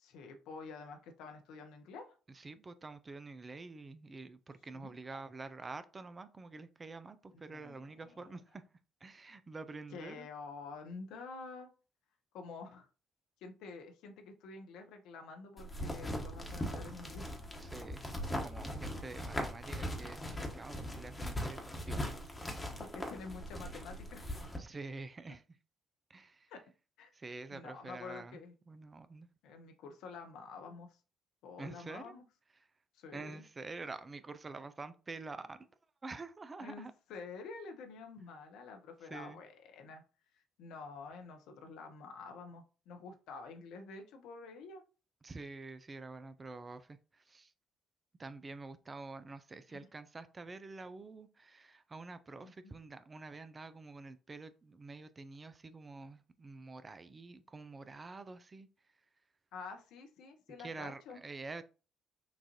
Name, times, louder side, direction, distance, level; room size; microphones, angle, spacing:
voice 1, 0.0-2.2 4.7-5.2 7.5-8.4 9.9-11.7 12.3-12.9 13.4-17.3 22.8-24.3 26.5-26.6 27.0-27.1 27.5-28.5 29.4-31.0 31.4-32.2 32.9-33.4 36.6-40.0 40.3-44.8 49.7-49.8 52.4-52.7 59.5-61.2, left 4 dB, 60° left, 0.7 m, -49 dB
voice 2, 2.3-8.6 9.0-10.3 17.6-18.0 18.4-22.3 24.6-25.4 26.1-26.5 27.1-28.4 28.7-29.3 31.6-32.1 32.6-32.7 33.1-35.7 36.0-36.9 39.0-39.4 45.2-47.5 48.2-58.7 60.6-61.6, right 3 dB, 30° right, 0.4 m, -47 dB
sound 1, 15.6-24.6, equal, 15° left, 1.1 m, -40 dB
5.9 x 2.5 x 2.9 m
figure-of-eight pair, 45°, 0 cm